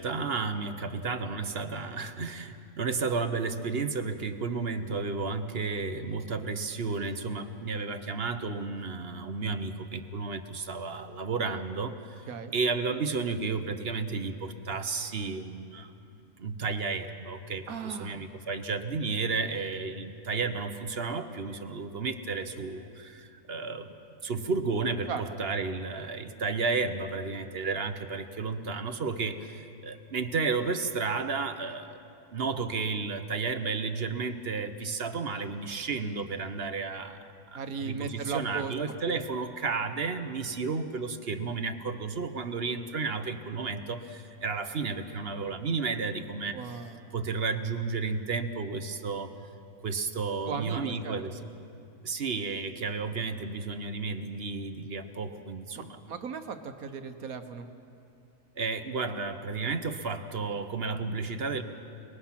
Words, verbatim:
Ta mi è capitato, non è stata non è stata una bella esperienza perché in quel momento avevo anche molta pressione, insomma mi aveva chiamato un un mio amico che in quel momento stava lavorando Okay. e aveva bisogno che io praticamente gli portassi un un tagliaerba, okay, perché questo mio Ah! amico fa il giardiniere e il tagliaerba non funzionava più, mi sono dovuto mettere su uhm, sul furgone per Certo. portare il il tagliaerba praticamente ed era anche parecchio lontano, solo che, uhm, mentre ero per strada, uhm, noto che il tagliaerba è leggermente fissato male, quindi scendo per andare a A a rimetterlo a riposizionarlo, il posto. telefono cade, mi si rompe lo schermo, me ne accorgo solo quando rientro in auto e in quel momento era la fine perché non avevo la minima idea di come Wow. poter raggiungere in tempo questo questo Tuo mio amico, amico ed certo. es sì, e che aveva ovviamente bisogno di me di lì di lì a poco, quindi Ma insomma ma come ha fatto a cadere il telefono? Eh, guarda praticamente ho fatto come la pubblicità del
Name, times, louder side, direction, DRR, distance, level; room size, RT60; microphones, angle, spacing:
voice 1, 0.0-11.9 12.5-15.9 16.4-23.9 24.2-32.0 32.3-37.2 37.5-46.6 47.1-49.3 49.8-51.4 52.0-56.0 58.6-61.6, right 4 dB, 45° right, 9 dB, 1.2 m, -32 dB
voice 2, 17.7-18.3 25.1-25.2 37.5-38.7 39.1-39.2 40.5-40.6 46.5-47.1 50.4-51.2 55.7-57.7, right 6 dB, 70° right, 8 dB, 1.6 m, -37 dB
29.5 x 21.0 x 5.9 m, 2.5 s
omnidirectional pair, 1.6 m